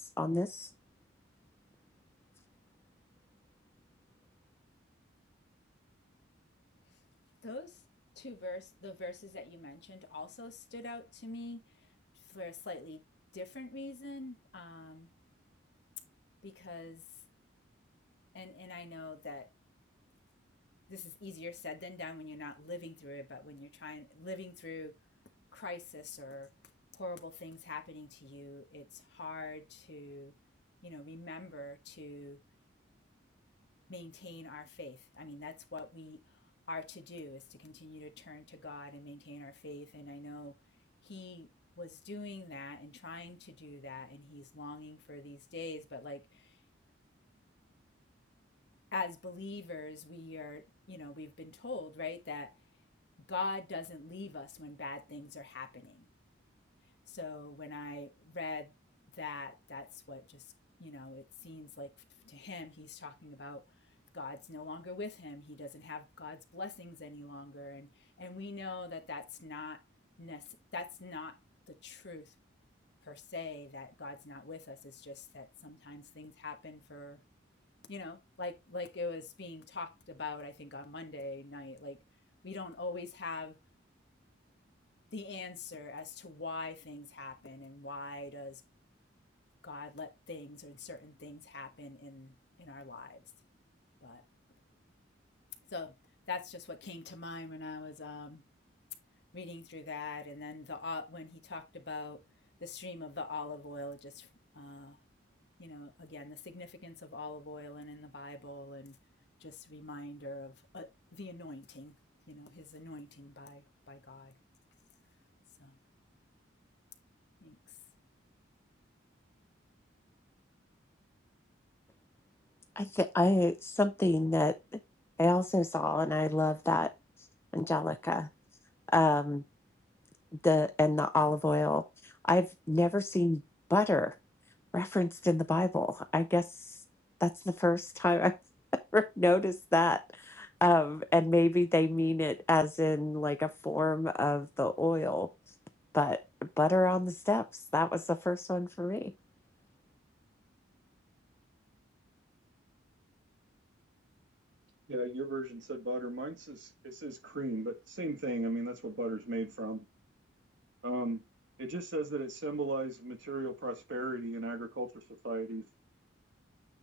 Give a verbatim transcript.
on this? Those two verse, the verses that you mentioned also stood out to me for a slightly different reason, um, because, and, and I know that this is easier said than done when you're not living through it, but when you're trying, living through crisis or horrible things happening to you, it's hard to, you know, remember to maintain our faith. I mean, that's what we are to do, is to continue to turn to God and maintain our faith. And I know he was doing that and trying to do that, and he's longing for these days. But like, as believers, we are, you know, we've been told, right, that God doesn't leave us when bad things are happening. So when I read that, that's what just, you know, it seems like to him, he's talking about God's no longer with him. He doesn't have God's blessings any longer. And, and we know that that's not, nece- that's not the truth per se, that God's not with us. It's just that sometimes things happen for, you know, like, like it was being talked about, I think on Monday night, like we don't always have the answer as to why things happen, and why does God let things or certain things happen in, in our lives. But so that's just what came to mind when I was um, reading through that. And then the uh, when he talked about the stream of the olive oil, just uh, you know, again, the significance of olive oil and in the Bible, and just reminder of uh, the anointing, you know, his anointing by by God. So thanks. I think I something that I also saw, and I love that, Angelica, um, the and the olive oil. I've never seen butter referenced in the Bible. I guess that's the first time I've ever noticed that. Um, and maybe they mean it as in like a form of the oil, but butter on the steps, that was the first one for me. Yeah, your version said butter. Mine says, it says cream, but same thing. I mean, that's what butter's made from. Um, it just says that it symbolized material prosperity in agriculture societies.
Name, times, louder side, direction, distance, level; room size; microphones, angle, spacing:
voice 1, 0.2-0.7 122.8-124.5 125.2-126.9 127.5-128.3 128.9-129.4 130.4-133.4 133.7-134.1 134.7-136.8 137.2-138.3 138.9-145.3 145.9-146.2 146.6-149.1, left 2 dB, 15° left, 0.4 m, -28 dB
voice 2, 7.4-7.8 8.2-11.6 12.3-13.0 13.3-15.1 16.4-17.0 18.3-19.5 20.9-24.9 25.5-26.5 26.9-30.3 30.8-32.4 33.9-36.2 36.7-40.5 41.0-41.5 41.8-46.5 48.9-52.5 53.3-56.0 57.1-58.7 59.2-60.4 60.8-61.9 62.2-63.6 64.1-67.9 68.2-69.8 70.2-70.4 70.7-71.4 71.7-72.3 73.0-77.2 77.9-82.0 82.4-83.6 85.1-88.6 89.6-93.2 94.0-94.2 95.7-95.9 96.3-98.4 99.3-102.2 102.6-104.3 104.5-105.0 105.6-109.0 109.4-111.9 112.3-114.3 115.6-115.8 117.4-117.6, left 3 dB, 60° left, 1.3 m, -44 dB
voice 3, 154.9-159.9 160.8-161.2 161.6-165.7, right 1 dB, 70° right, 1.7 m, -36 dB
8.9 x 3.7 x 4.0 m
head